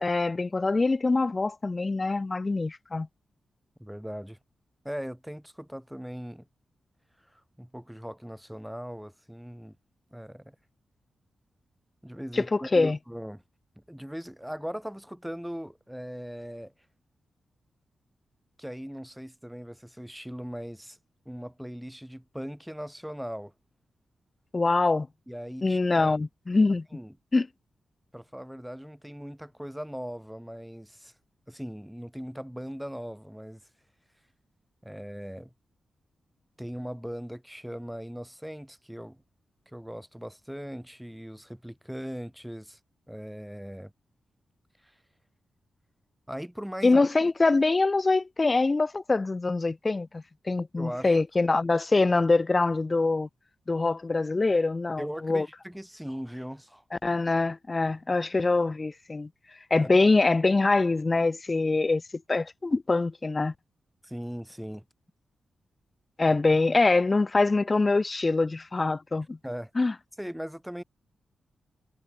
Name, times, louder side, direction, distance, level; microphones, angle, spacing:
voice 1, 0.0-3.1 12.3-13.0 24.5-25.1 25.6-26.8 27.3-27.5 46.8-53.3 53.7-55.5 57.0-59.3 59.7-62.0 62.3-63.5 66.2-69.4 69.8-69.9, left 3 dB, 35° left, 1.0 m, -24 dB
voice 2, 3.8-4.4 4.8-6.5 7.3-9.8 10.1-10.5 12.0-13.4 13.8-16.7 18.6-21.0 21.2-23.5 25.3-26.2 26.9-27.1 28.1-31.1 31.5-33.6 34.8-35.5 36.6-39.2 39.7-42.8 43.1-43.9 44.8-44.9 46.3-47.0 50.8-51.2 55.0-56.8 59.8-59.9 64.0-64.8 66.3-66.4 69.4-69.7 70.2-70.8, equal, 5° right, 4.7 m, -39 dB
supercardioid pair, 45°, 0 cm